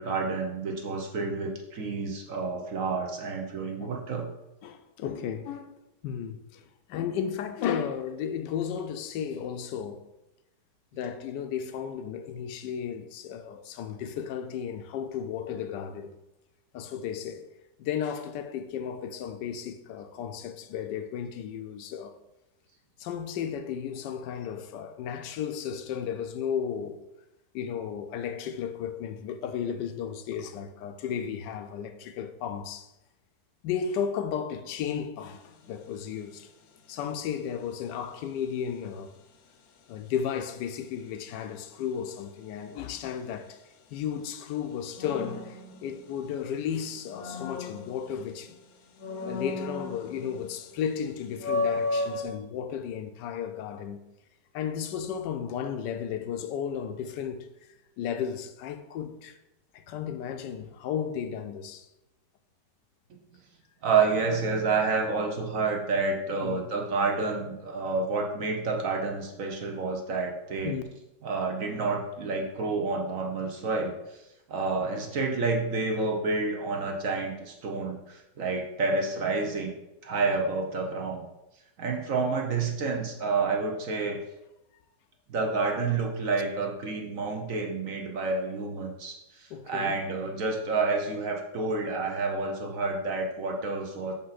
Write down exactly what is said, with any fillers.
garden which was filled with trees, uh, flowers, and flowing water. Okay. Hmm. And in fact, uh, th- it goes on to say also that you know they found initially uh, some difficulty in how to water the garden. That's what they say. Then after that, they came up with some basic uh, concepts where they're going to use. Uh, some say that they use some kind of uh, natural system. There was no, you know, electrical equipment wi- available those days. Like uh, today, we have electrical pumps. They talk about a chain pump that was used. Some say there was an Archimedean uh, uh, device basically which had a screw or something, and each time that huge screw was turned, it would uh, release uh, so much water which uh, later on uh, you know would split into different directions and water the entire garden. And this was not on one level, it was all on different levels. I could i can't imagine how they done this. Uh, yes, yes, I have also heard that uh, the garden, uh, what made the garden special was that they uh, did not like grow on normal soil. Uh, instead, like they were built on a giant stone, like terrace rising high above the ground. And from a distance, uh, I would say the garden looked like a green mountain made by humans. Okay. And uh, just uh, as you have told, I have also heard that waters was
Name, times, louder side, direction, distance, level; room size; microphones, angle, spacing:
voice 1, 0.0-4.3 63.8-70.7 71.2-74.2 74.5-79.7 80.0-81.3 81.8-84.2 85.3-94.1, right 4 dB, 60° right, 1.1 m, -29 dB
voice 2, 4.6-10.0 10.9-16.1 16.7-17.4 17.8-22.2 23.0-27.0 27.5-32.9 33.6-36.5 36.9-39.1 39.9-43.6 43.9-48.6 49.2-54.0 54.5-57.5 58.0-59.4 59.7-61.9 66.4-66.6 70.6-70.8 89.5-90.0, left 8 dB, 80° left, 1.2 m, -34 dB
Strangely creepy industrial sound, 35.3-35.7 45.0-46.4 46.8-48.5 49.0-50.5 50.9-51.0 51.4-52.2, left 2 dB, 65° left, 1.0 m, -33 dB
5.6 x 5.4 x 4.0 m
omnidirectional pair, 1.9 m